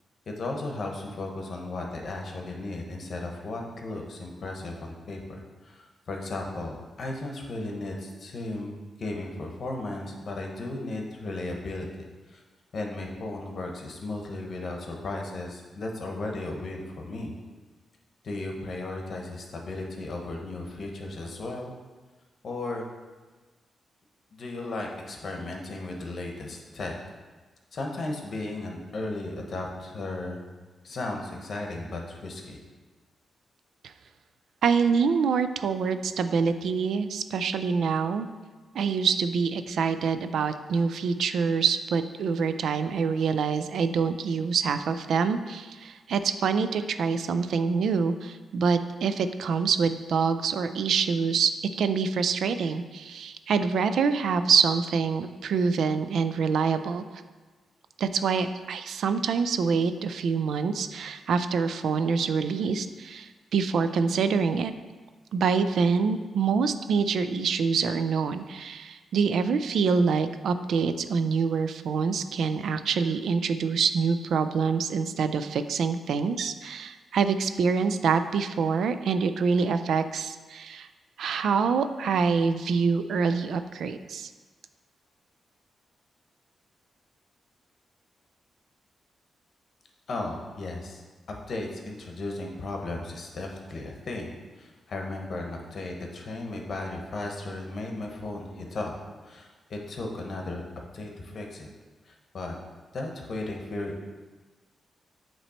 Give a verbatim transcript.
It also helps you focus on what they actually need instead of what looks impressive on paper. For example, I don't really need stream gaming performance, but I do need reliability. And my phone works smoothly without surprises, that's already a win for me. Do you prioritize stability over new features as well? Or do you like experimenting with the latest tech? Sometimes being an early adopter sounds exciting but risky. I lean more toward stability, especially now. I used to be excited about new features, but over time I realize I don't use half of them. It's funny to try something new, but if it comes with bugs or issues, it can be frustrating. I'd rather have something proven and reliable. That's why I sometimes wait a few months after a phone is released before considering it. By then, most major issues are known. Do you ever feel like updates on newer phones can actually introduce new problems instead of fixing things? I've experienced that before, and it really affects how I view early upgrades. Oh, yes. Updates introducing problems is definitely a thing. I remember an update that drained my battery faster and made my phone heat up. It took another update to fix it. But that waiting period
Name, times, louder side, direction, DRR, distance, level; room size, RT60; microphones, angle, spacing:
voice 1, 0.3-11.9 12.3-12.4 12.7-17.3 18.2-21.7 22.4-22.9 24.3-27.0 27.7-30.4 30.8-32.6 90.1-91.0 91.5-98.9 99.2-100.6 100.9-101.7 102.1-102.5 102.9-104.1, left 2 dB, 50° left, 1 dB, 0.9 m, -35 dB
voice 2, 34.6-38.3 38.7-57.0 58.0-64.7 65.3-80.9 81.2-84.3, right 5 dB, 75° right, 10 dB, 0.3 m, -26 dB
8.0 x 3.0 x 4.2 m, 1.3 s
wide cardioid pair, 125°, 0 cm